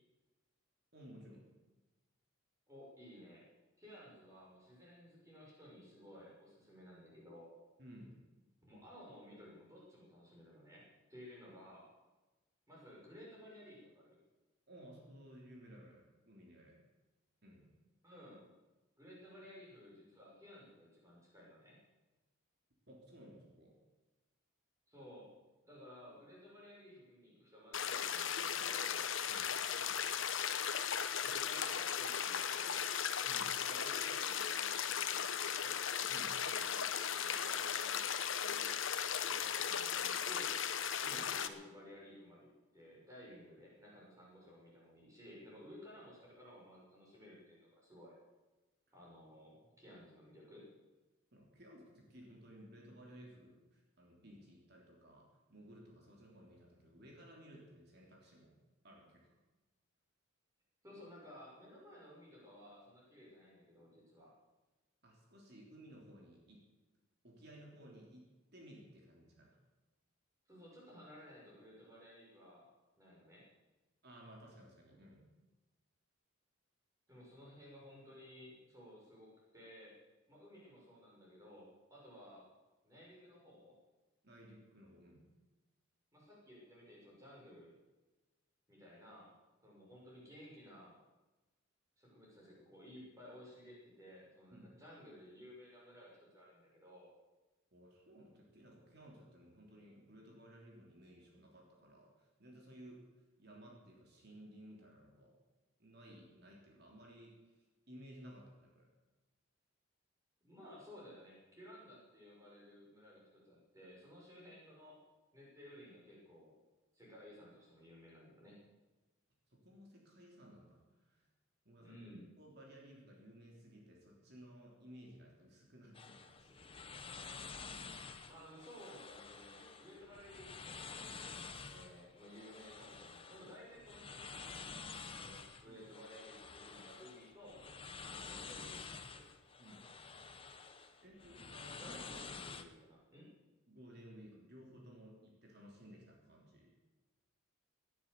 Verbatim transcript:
本望町。お、いいね。ケアンズはもう自然好きの人にすごいおすすめなんだけど、うん。もう青も緑もどっちも楽しめるのね。っていうのが、まずグレートバリアリーフわかる？ああそこ有名だよね。海ね。うん。うん。グレートバリアリーフ実はケアンズが一番近いのね。あ、そうなの、そこは。そう。だから、グレートバリアリーフ見に行く人はまずケアンズに行くんだけど、うん。そこからまたケアンズに行って、うん。またケアンズ上に行って下って、うん。またグレートバリアリーフまで上の方に降りて、うん。グレートバリアリーフまで行って、ダイビングで中のサンゴ礁を見てもいいし、だから上からも下からもまず楽しめるっていうのがすごい、あのーケアンズの魅力。なんかケアンズっててっきり本当にグレートバリアリーフ、あのビーチ行ったりとか、潜るとかそっちの方に見えたんだけど、上から見るっていう選択肢もあるわけよ。そうそう、なんか目の前の海とかはそんな綺麗じゃないんだけど、実は。あ、少し海の方にい、沖合の方に行ってみるって感じかな。そうそう、ちょっと離れないとグレートバリアリーフはないのね。ああ、まあ確かに確かに。うん。でもその辺が本当にそうすごくて、まあ海もそうなんだけど、あとは内陸の方、内陸の方、うん。まあさっき言ったみたいにそうジャングルみたいな、そのもう本当に元気な植物たちがこういっぱい生い茂ってて、そのなんかうん。ジャングルで有名な村が一つあるんだけど、おい、そうなんだ。てっきりなんかケアンズってもう本当にグレートバリアリーフのイメージしかなかったから、全然そういう山っていうか森林みたいなのがない、ないっていうか、あんまりイメージなかったのね、俺。まあそうだよね。キュランダって呼ばれる村が一つあって、その周辺の熱帯雨林が結構世界遺産としても有名なんだよね。そこも世界遺産なんだ。ごめんなさい、グレーうん。トバリアリーフが有名すぎて、そっちのイメージが薄くなっちゃったし。あの、そうだね。グレートバリアリーフも、えー、まあ、有名かもしれない。でも大体この辺は、あの、グレートバリアリーフっていうのが海と熱帯雨林になってる。うん。え、じゃあ、だからその辺が有名な。んゴールデンウィーク両方とも行って楽しんできたって感じ？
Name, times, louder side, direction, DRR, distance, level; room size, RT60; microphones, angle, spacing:
voice 1, 0.9-1.5 7.8-8.2 14.7-16.8 17.4-17.7 22.9-23.7 29.3-30.0 33.2-33.5 36.1-36.4 41.0-41.2 51.3-58.6 58.8-59.3 65.0-66.6 67.2-68.2 68.5-69.6 74.0-75.3 84.2-85.2 94.5-94.7 97.7-103.0 103.4-105.4 105.8-108.9 119.5-121.3 121.7-122.0 122.4-126.7 135.3-135.4 135.6-135.8 139.6-140.1 141.0-142.0 143.7-146.7, equal, 50° right, -1 dB, 3.5 m, -57 dB
voice 2, 2.7-3.4 3.8-7.6 8.7-11.9 12.7-14.2 18.0-18.5 19.0-21.8 24.9-25.3 25.6-29.1 31.2-32.8 33.6-35.8 36.4-38.0 38.3-38.7 39.2-40.6 41.0-48.2 48.9-50.7 60.8-64.3 70.5-72.7 73.0-73.5 77.1-80.0 80.3-82.4 82.8-83.8 86.1-87.7 88.7-89.3 89.6-91.0 92.0-97.1 110.4-115.0 115.3-116.5 116.9-118.6 121.8-122.3 128.3-131.3 131.7-134.5 135.2-137.6 138.0-139.3 141.8-143.3, equal, 15° right, -4 dB, 6.1 m, -56 dB
sound 1, 27.7-41.5, left 8 dB, 60° left, 1.0 m, -37 dB
sound 2, 125.9-142.6, left 5 dB, 25° left, 0.9 m, -50 dB
18.5 x 10.5 x 7.0 m, 1.1 s
head